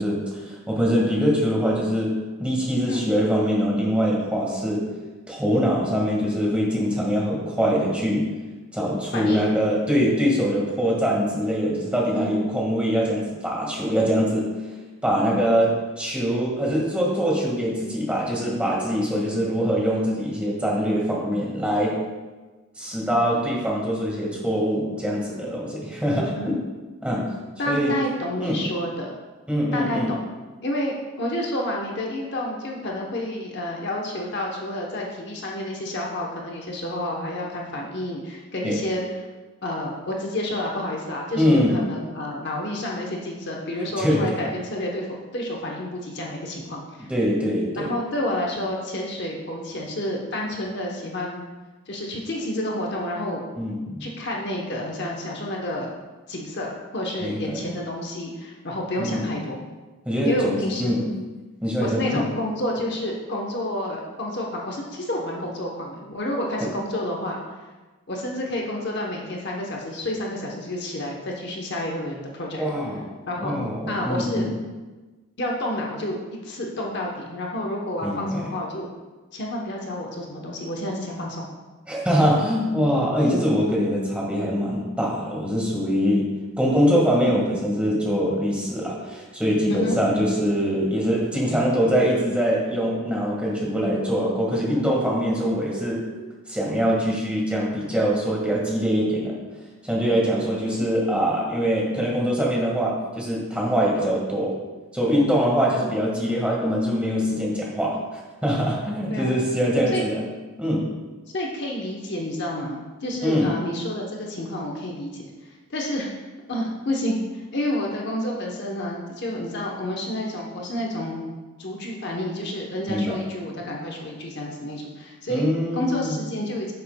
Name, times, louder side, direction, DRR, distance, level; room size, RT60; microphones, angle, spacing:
voice 1, 0.0-4.9 5.3-8.3 8.7-14.5 15.0-22.0 22.7-26.6 27.0-27.3 27.7-28.0 28.4-28.6 29.5-30.1 38.6-38.8 41.3-41.7 44.0-44.4 47.1-47.9 53.6-54.1 57.2-57.7 59.0-59.2 60.0-61.1 61.6-62.3 66.6-66.7 72.6-73.0 73.4-74.5 78.0-78.4 81.9-86.3 86.6-96.0 96.5-99.4 99.8-104.6 104.9-110.2 110.6-110.9 113.2-113.5 122.9-123.2 125.3-126.2, equal, 5° right, -3 dB, 1.7 m, -23 dB
voice 2, 9.1-9.5 12.1-12.4 26.1-26.5 27.6-29.1 29.7-30.2 30.6-39.0 39.6-45.1 45.3-47.1 47.7-51.4 51.9-53.4 54.0-55.9 56.3-59.6 60.2-60.9 61.8-67.4 68.1-72.6 73.3-74.4 75.4-76.2 76.4-78.9 79.3-81.5 87.2-87.5 89.7-90.0 100.8-100.9 109.1-109.3 109.9-110.1 111.3-115.2 115.7-116.1 116.5-121.3 121.6-125.4 125.7-126.7, left 1 dB, 50° left, -1 dB, 1.0 m, -29 dB
12.5 x 6.8 x 2.3 m, 1.2 s
head